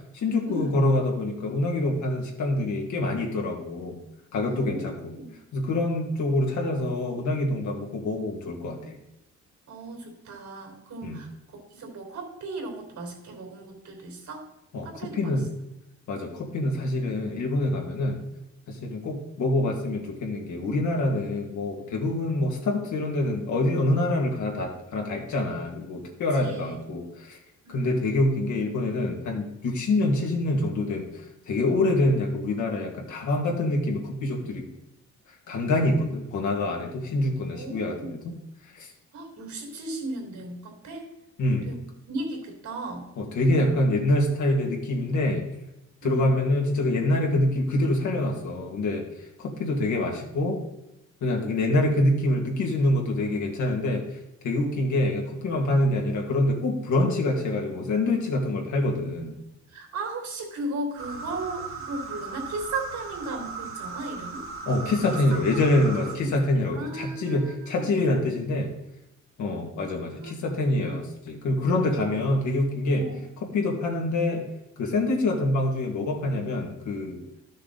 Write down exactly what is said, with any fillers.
신주쿠 걸어가다 보니까 우나기로 파는 식당들이 꽤 많이 있더라고. 가격도 괜찮고. 그래서 그런 쪽으로 찾아서 우나기동도 한번 꼭 먹어보면 좋을 것 같아. 어, 좋다. 그럼 음. 거기서 뭐 커피 이런 것도 맛있게 먹은 곳들도 있어? 어, 카페도 갔어? 커피는, 맞아. 커피는 사실은 일본에 가면은 사실은 꼭 먹어봤으면 좋겠는 게 우리나라는 뭐 대부분 뭐 스타벅스 이런 데는 어디 어느 나라를 가나 다, 가나 다 있잖아. 그리고 특별하지도 그치. 않고. 근데 되게 웃긴 게 일본에는 한 육십 년, 칠십 년 정도 된 되게 오래된 약간 우리나라 약간 다방 같은 느낌의 커피숍들이 간간이 있거든. 번화가 안에도 신주쿠나 시부야 같은 데도. 아, 육십, 칠십 년대 카페? 되게 음. 분위기 있겠다. 어, 되게 약간 옛날 스타일의 느낌인데 들어가면은 진짜 그 옛날의 그 느낌 그대로 살려놨어. 근데 커피도 되게 맛있고 그냥 그 옛날의 그 느낌을 느낄 수 있는 것도 되게 괜찮은데 되게 웃긴 게 커피만 파는 게 아니라 그런데 꼭 브런치 같이 해가지고 샌드위치 같은 걸 팔거든. 아, 혹시 그거, 그거로 부르나? 키사텐인가 뭐 그랬잖아, 이름이? 어, 키사텐이라고. 예전에는 막 키사텐이라고 해서 아, 찻집에, 찻집이란 뜻인데 어, 맞아, 맞아. 키사텐이었지. 그, 그런데 가면 되게 웃긴 게 어. 커피도 파는데 그 샌드위치 같은 빵 중에 뭐가 파냐면 그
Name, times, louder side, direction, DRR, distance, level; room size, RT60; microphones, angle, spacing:
voice 1, 0.1-4.0 4.3-5.1 5.5-9.0 11.0-11.2 14.7-15.5 16.1-18.2 18.7-27.4 27.7-34.7 35.5-38.4 38.7-38.9 41.4-41.7 43.2-45.4 46.0-49.1 49.4-50.6 51.2-54.0 54.4-59.4 64.7-68.7 69.4-73.0 73.5-74.5 74.8-77.2, left 2 dB, 75° left, 1 dB, 2.1 m, -26 dB
voice 2, 4.4-5.3 9.7-14.4 14.8-15.4 26.3-26.8 27.6-28.0 37.4-38.2 39.1-41.1 41.6-41.8 42.1-43.1 46.0-46.3 51.2-51.5 55.8-55.9 59.7-64.4 65.6-65.7 66.2-67.8 70.2-71.0 73.0-73.2, right 2 dB, 70° right, 2 dB, 3.2 m, -36 dB
sound 1, 61.0-66.2, right 4 dB, 45° right, 1.6 m, -37 dB
12.0 x 6.5 x 4.0 m, 0.91 s
cardioid pair, 90°, 30 cm